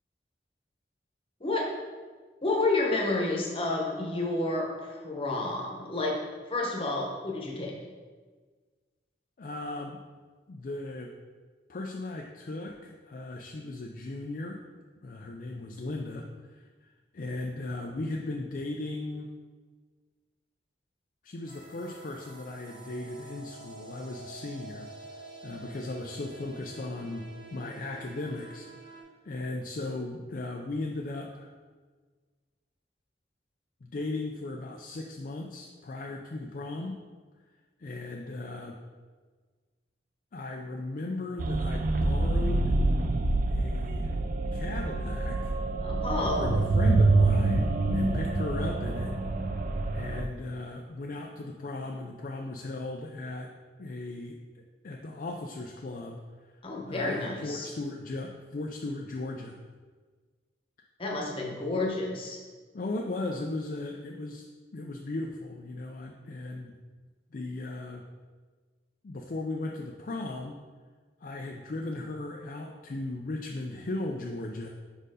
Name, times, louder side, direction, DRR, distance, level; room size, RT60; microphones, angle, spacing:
voice 1, 2.4-6.2 6.5-7.7 45.8-46.7 56.6-57.7 61.0-62.4, left 2 dB, 30° left, -1 dB, 1.0 m, -30 dB
voice 2, 9.4-10.0 10.5-11.1 11.7-14.6 15.0-19.3 21.2-25.1 25.4-31.5 33.8-37.0 37.8-38.8 40.3-42.7 43.5-44.1 44.5-45.5 46.4-49.1 49.9-53.5 53.8-54.4 54.8-56.2 56.9-59.6 62.7-64.4 64.7-66.7 67.3-68.0 69.0-70.5 71.2-74.7, left 2 dB, 50° left, 1 dB, 0.4 m, -37 dB
sound 1, 21.5-29.0, right 3 dB, 20° right, 1.8 m, -48 dB
sound 2, 41.4-50.2, right 2 dB, 45° right, 0.4 m, -26 dB
5.0 x 4.5 x 4.9 m, 1.4 s
head